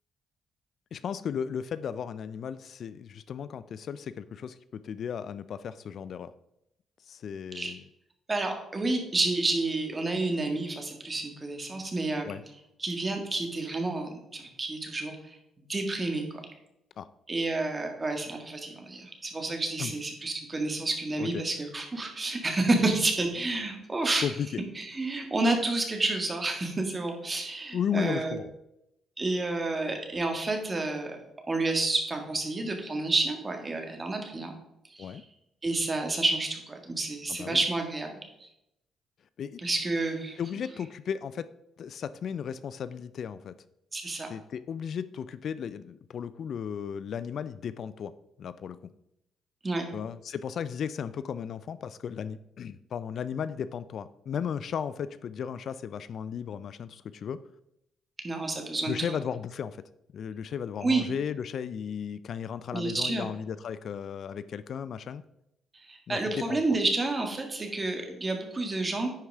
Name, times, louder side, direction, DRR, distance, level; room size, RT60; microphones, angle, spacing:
voice 1, 0.9-6.3 7.1-7.8 12.2-12.4 17.0-17.1 19.8-19.9 21.2-21.4 24.2-24.5 27.7-28.6 35.0-35.2 37.3-37.6 39.4-39.6 40.4-41.5 41.8-43.6 44.3-48.1 48.4-48.9 49.9-57.4 58.9-59.8 60.1-65.2 66.1-66.8, left 7 dB, 60° left, 15 dB, 0.3 m, -35 dB
voice 2, 8.3-12.3 12.8-15.4 15.7-16.3 17.3-24.3 24.8-28.4 29.2-31.2 31.5-34.5 34.9-35.1 35.6-38.5 39.6-40.4 43.9-44.3 49.6-49.8 58.2-59.2 60.8-61.1 62.7-63.3 65.9-69.1, right 2 dB, 25° right, 3 dB, 1.7 m, -29 dB
10.0 x 4.8 x 3.5 m, 0.83 s
cardioid pair, 90°, 0 cm